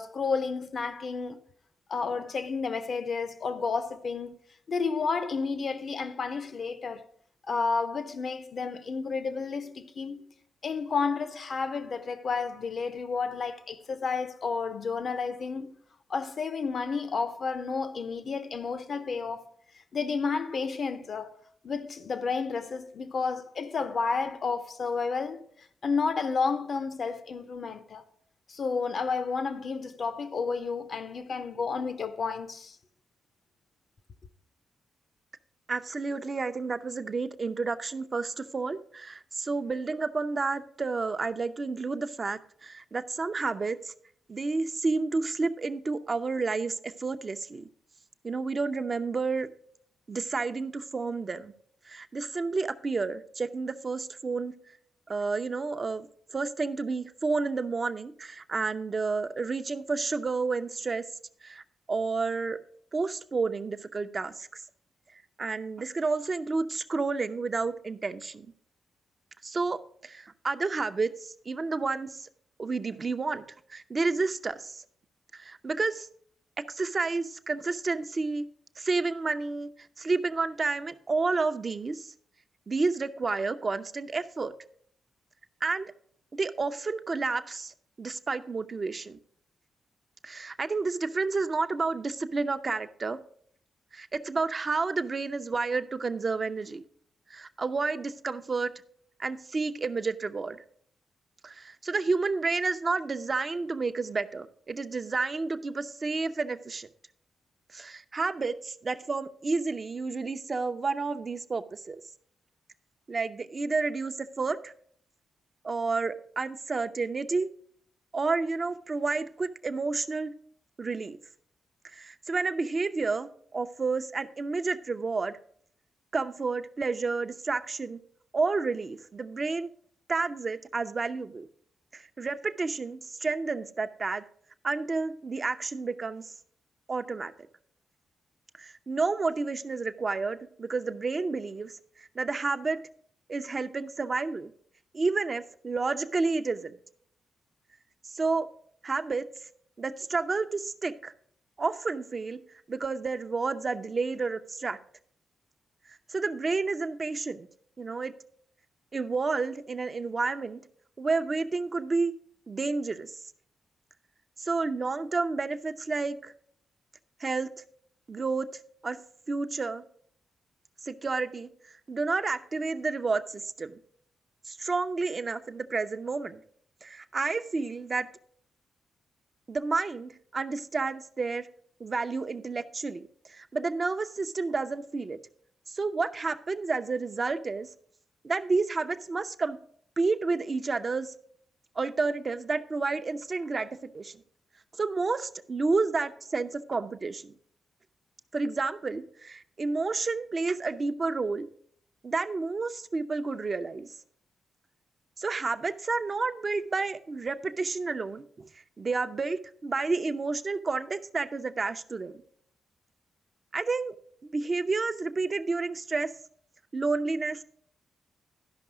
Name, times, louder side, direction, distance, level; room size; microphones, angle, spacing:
voice 1, 0.0-1.4 1.9-4.4 4.7-7.0 7.5-10.3 10.6-15.7 16.1-19.4 19.9-21.3 21.6-25.5 25.8-28.0 28.5-32.8, left 4 dB, 60° left, 0.9 m, -31 dB
voice 2, 35.7-43.9 44.3-47.7 48.2-49.5 50.1-51.5 51.9-54.5 55.1-56.1 56.3-61.0 61.4-61.6 61.9-62.6 62.9-64.5 65.4-68.5 69.4-72.3 72.6-73.4 73.7-74.8 75.3-76.1 76.7-78.4 78.8-79.7 80.0-82.1 82.7-84.5 85.6-85.9 86.3-87.7 88.0-89.2 90.2-93.2 93.9-96.8 97.3-98.7 99.2-100.6 101.4-106.9 107.7-112.0 113.1-114.7 115.6-117.5 118.1-120.3 120.8-121.2 121.9-123.3 123.5-125.4 126.1-128.0 128.3-129.7 130.1-131.5 131.9-134.2 134.6-136.2 136.9-137.3 138.6-141.7 142.0-142.8 143.3-144.5 144.9-146.7 148.1-148.5 148.8-149.2 149.8-151.1 151.6-152.4 152.7-154.8 156.1-157.5 157.8-158.1 158.9-160.6 161.0-162.1 162.5-163.1 164.4-166.3 167.2-167.5 168.1-168.5 168.8-169.0 169.3-169.8 170.8-171.5 171.9-173.8 174.5-176.4 176.8-178.1 179.5-181.5 181.8-183.1 183.3-185.2 185.7-187.7 188.2-189.6 190.0-191.1 191.8-194.2 194.8-197.3 198.3-201.5 202.0-203.9 205.2-208.5 208.8-212.2 213.5-213.9 214.2-216.1 216.7-217.4, right 4 dB, 45° right, 0.7 m, -30 dB
12.5 x 5.3 x 4.9 m
supercardioid pair, 45°, 0 cm